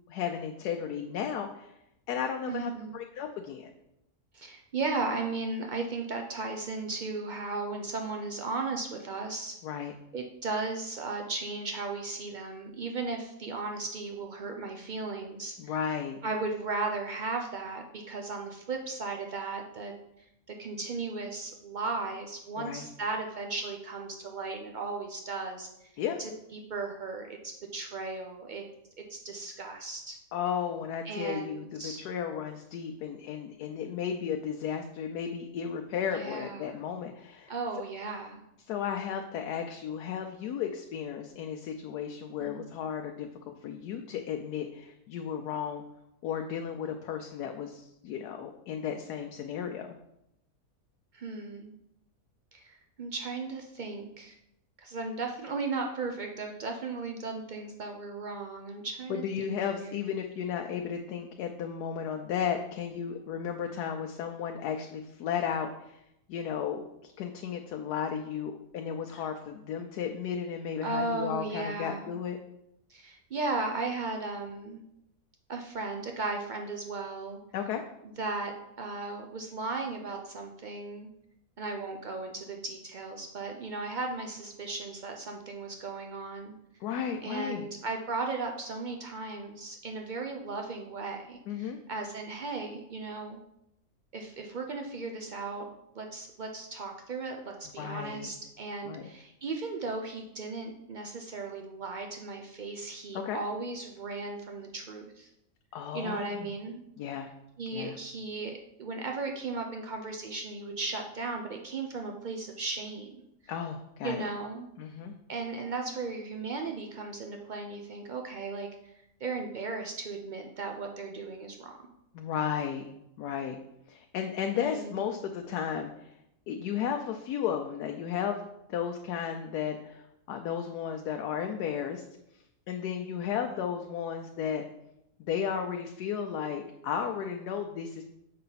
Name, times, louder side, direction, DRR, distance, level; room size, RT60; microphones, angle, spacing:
voice 1, 0.1-1.8 2.1-3.7 9.6-9.9 15.6-16.2 22.6-22.9 26.0-26.2 30.3-37.5 38.7-45.8 46.2-50.0 59.1-66.0 66.3-72.4 77.5-77.8 86.8-87.7 91.5-91.8 97.8-98.3 98.8-99.0 103.1-103.4 105.7-106.5 107.0-107.3 107.7-108.0 113.5-114.2 114.8-115.1 122.1-122.9 123.2-123.6 123.9-126.1 126.5-128.4 128.7-132.0 132.7-134.6 135.2-138.0, left 8 dB, 90° left, 4 dB, 1.2 m, -34 dB
voice 2, 2.5-2.9 4.3-9.6 10.1-15.7 16.2-20.0 20.6-25.7 26.2-28.6 29.1-30.2 31.0-32.0 36.1-36.8 37.5-38.4 42.4-42.7 51.1-51.7 52.5-54.4 54.8-60.1 69.1-69.2 70.8-72.1 72.9-74.8 75.5-77.4 78.2-78.5 78.8-81.1 81.6-86.5 87.2-93.4 94.1-95.6 95.9-105.3 105.9-106.8 107.6-113.1 114.0-114.7 115.3-118.9 119.2-121.9 124.5-125.0, right 3 dB, 90° right, 3 dB, 0.4 m, -36 dB
6.5 x 5.5 x 4.0 m, 0.82 s
omnidirectional pair, 1.6 m